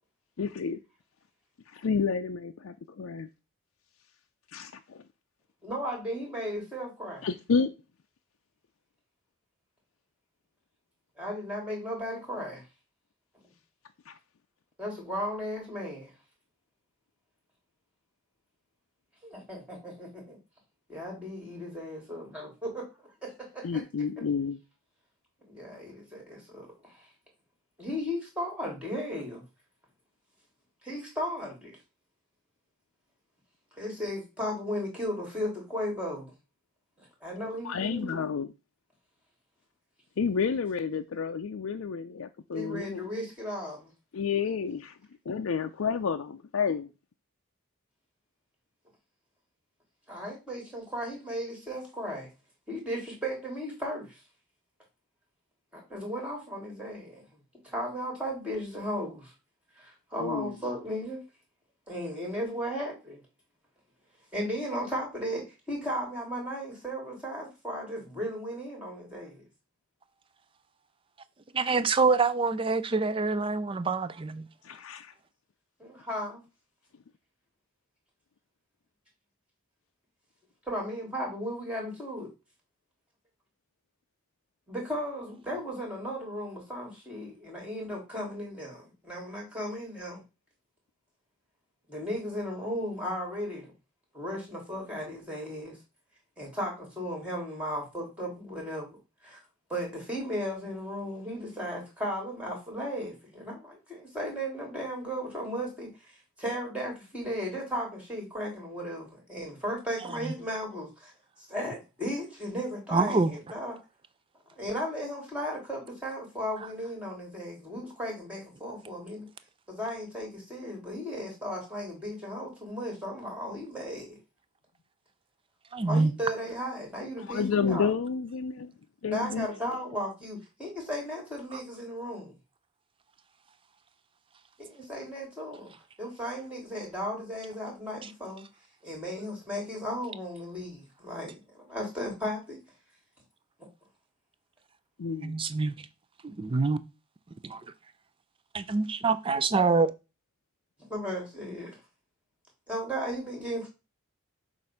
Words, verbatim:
He said, see you later, made Papa cry. No, I did. He made himself cry. I did not make nobody cry. That's a grown-ass man. Yeah, I did eat his ass up. mm-mm-mm. Yeah, I ate his ass up. He, he started it. Hell. He started it. They said Papa went and killed the fifth of Quavo. I know he Quavo. He really ready to throw. He really ready to He ready to risk it all. Yeah. That damn Quavo don't play. I ain't make him cry. He made himself cry. He disrespected me first. I just went off on his ass. He called me all type of bitches and hoes. Hold mm. on, fuck nigga. And, and that's what happened. And then on top of that, he called me out my name several times before I just really went in on his ass. Get into it. I wanted to ask you that earlier. I didn't want to bother you. Huh? Talk about me and Papa, when we got into it. Because that was in another room or some shit, and I ended up coming in there. Now, when I come in there, the niggas in the room already rushing the fuck out of his ass and talking to him, having him all fucked up or whatever. But the females in the room, he decides to call them out for laughing. And I'm like, can't say that in them damn girl with your musty, pterodactyl feet ass. They're talking shit, cracking or whatever. And the first thing from his mouth was, sad bitch and everything. Oh. And, uh, and I let him slide a couple of times before I went in on his ass. We was cracking back and forth for a minute. Because I ain't take it serious. But he had started slanging bitch and hoe too much. So I'm like, oh, he mad. Oh, he third ain't high. Now you the bitch. Them dudes in there? Now I got a dog walk you. He can say that to the niggas in the room. He can say that to them. Them same niggas had dogged his ass out the night before and made him smack his own room and leave. Like, I stuff poppy. Mm-hmm. That's uh. Somebody said, oh God, he been getting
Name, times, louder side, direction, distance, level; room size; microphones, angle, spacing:
voice 1, 0.4-0.8 1.7-3.3 4.5-5.0 7.2-7.7 14.1-14.2 23.6-24.6 37.6-38.5 40.2-43.1 44.1-44.9 45.3-46.9 60.2-60.5 74.6-75.1 127.3-128.7 129.0-129.8 145.0-145.3, left 6 dB, 75° left, 0.4 m, -30 dB
voice 2, 5.6-7.3 11.2-12.6 14.8-16.1 19.2-20.4 20.9-23.7 25.5-26.7 26.9-27.1 27.8-29.4 30.8-31.8 33.8-36.3 37.0-38.2 42.5-43.9 50.1-52.3 52.7-54.2 55.7-57.2 57.6-59.3 59.8-61.2 61.9-63.2 64.3-69.5 75.8-76.4 80.7-82.3 84.7-90.2 91.9-93.7 94.1-95.8 96.4-99.0 99.2-99.4 99.7-111.1 111.5-113.8 114.6-119.3 119.7-124.2 125.8-127.9 129.1-132.3 134.6-135.7 136.0-138.4 138.8-142.6 150.9-151.8 152.7-153.7, equal, 5° right, 2.7 m, -35 dB
voice 3, 71.5-74.5 110.2-110.3 112.9-113.3 125.7-126.1 131.5-131.6 145.2-145.7 146.2-146.8 147.4-147.6 148.5-149.9, right 4 dB, 25° right, 0.4 m, -26 dB
7.5 x 2.6 x 5.6 m
head